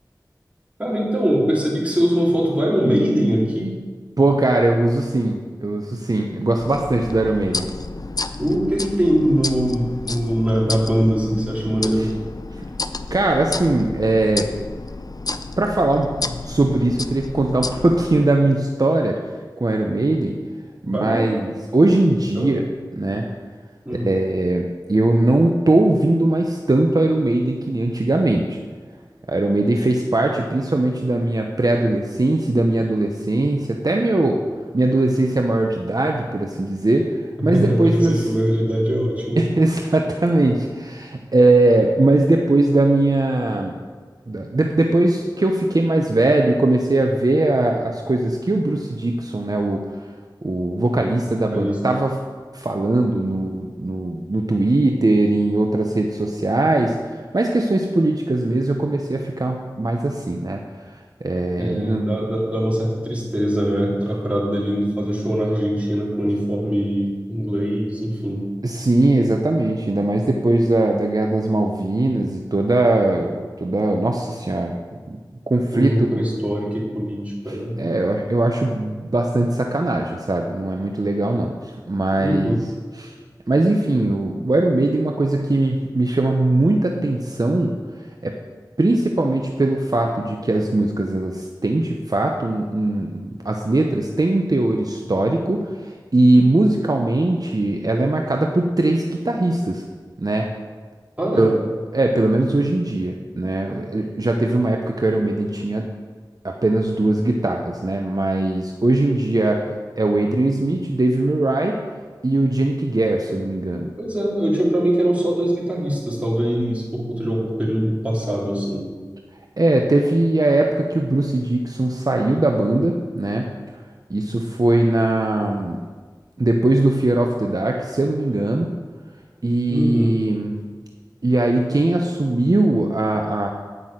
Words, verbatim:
Cara, então, eu percebi que você usa uma foto do Iron Maiden aqui. Pô, cara, eu uso sim. Eu uso sim. Eu gosto bastante do Iron Maiden. O que que tem no, no- na, na banda assim, que você acha maneiro? Cara, assim, é, para falar sobre isso, eu teria que contar um pouquinho da minha história com Iron Maiden, Vai. mas hoje em Não. dia, né, Hum. é, eu não tô ouvindo mais tanto Iron Maiden que nem antigamente. Iron Maiden fez parte principalmente da minha pré-adolescência, e da minha adolescência, até meu, minha adolescência maior de idade, por assim dizer, mas depois Adolescência, das... maioridade é ótimo. Exatamente. É, mas depois da minha. de- depois que eu fiquei mais velho, comecei a ver a- as coisas que o Bruce Dickinson, né, o, o vocalista da banda, Vocalista. estava falando no, no, no Twitter, em outras redes sociais, mais questões políticas mesmo, eu comecei a ficar mais assim, né? É, É, dá, dá, dá uma certa tristeza, né? A parada dele indo fazer show na Argentina com uniforme inglês, enfim. Sim, exatamente. Ainda mais depois da, da Guerra das Malvinas e toda, toda, nossa senhora, conflito. Uhum, histórico e político, né? É, eu, eu acho bastante sacanagem, sabe? Não é muito legal, não. Mas, Uhum. mas enfim, o, o Iron Maiden é uma coisa que me chama muita atenção, é principalmente pelo fato de que as músicas elas têm de fato um, um- as letras têm um teor histórico e musicalmente ela é marcada por três guitarristas, né? Ah, é? Eu- é, pelo menos hoje em dia, né? Já teve uma época que o Iron Maiden tinha apenas duas guitarras, né? Mas hoje em dia é o Adrian Smith, Dave Murray e o Jimmy Guerra, se eu não me engano. Pois é, eu tinha pra mim que eram só dois guitarristas, talvez por conta de algum período passado, assim. É, teve a época que o Bruce Dickinson saiu da banda, né? Isso foi na depois do Fear of the Dark, se eu não me engano. Uhum. E, e aí quem assumiu a, a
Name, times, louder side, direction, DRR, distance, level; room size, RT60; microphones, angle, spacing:
voice 1, 0.8-3.7 8.4-12.1 20.9-21.2 22.3-22.5 23.8-24.1 37.5-39.5 51.5-51.8 61.6-68.5 75.6-77.8 82.1-82.6 101.2-101.5 114.0-118.8 129.7-130.2, equal, 15° right, -5 dB, 3.3 m, -22 dB
voice 2, 4.2-7.7 12.0-12.1 13.1-14.5 15.3-19.2 19.6-20.4 20.8-22.6 22.9-23.3 23.9-28.6 29.3-34.4 34.7-37.1 37.4-38.3 39.4-43.7 44.3-49.8 50.4-52.2 52.5-60.6 60.9-62.2 68.6-74.8 75.1-75.2 75.5-76.2 77.5-81.5 81.9-82.6 83.0-83.1 83.5-87.7 88.2-88.3 88.8-99.8 100.2-100.5 101.4-101.6 101.9-105.9 106.4-109.6 110.0-111.7 112.2-113.9 119.6-123.5 124.1-125.8 126.4-128.7 129.4-130.6 131.2-133.5, right 2 dB, 55° right, 2 dB, 0.8 m, -20 dB
sound 1, 6.6-18.2, left 3 dB, 55° left, 0.5 m, -31 dB
9.2 x 6.1 x 7.4 m, 1.5 s
wide cardioid pair, 45°, 8 cm